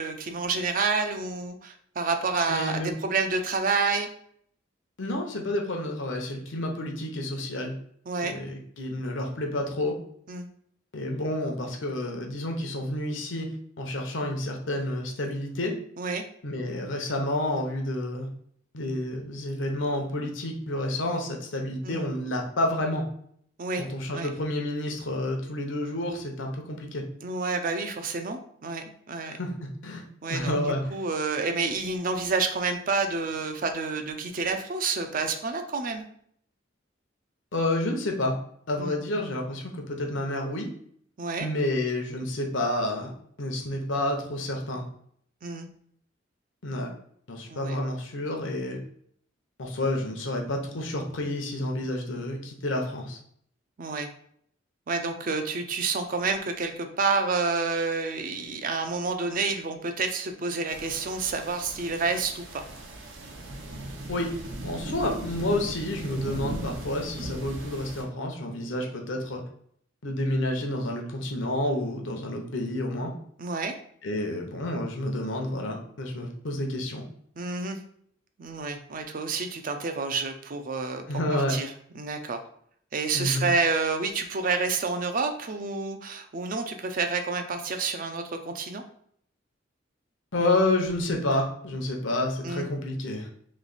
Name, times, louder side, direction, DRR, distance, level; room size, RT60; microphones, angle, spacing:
voice 1, 0.0-4.1 8.1-8.4 10.3-10.5 16.0-16.2 21.8-22.1 23.6-23.9 24.1-24.3 27.2-29.4 30.2-36.0 38.8-39.0 41.2-41.5 45.4-45.7 47.5-47.8 53.8-54.1 54.9-62.6 73.4-73.7 77.4-77.8 78.4-81.0 81.3-81.7 81.9-82.4 82.9-88.8 92.4-92.7, right 4 dB, 45° right, 6 dB, 0.5 m, -29 dB
voice 2, 2.5-2.9 5.0-7.7 8.2-10.0 10.9-13.5 13.8-15.7 16.4-18.3 18.7-23.0 23.8-27.0 29.3-30.0 30.3-31.0 37.5-38.3 38.7-40.7 41.4-43.1 43.4-44.8 46.6-46.9 47.3-48.8 49.6-53.2 64.1-64.3 64.6-69.4 70.0-73.1 74.0-77.0 81.1-81.5 83.1-83.5 90.3-93.3, left 1 dB, 75° left, 2 dB, 0.8 m, -29 dB
sound 1, 60.7-68.0, right 1 dB, 80° right, 0.8 m, -38 dB
3.2 x 3.0 x 4.0 m, 0.65 s
head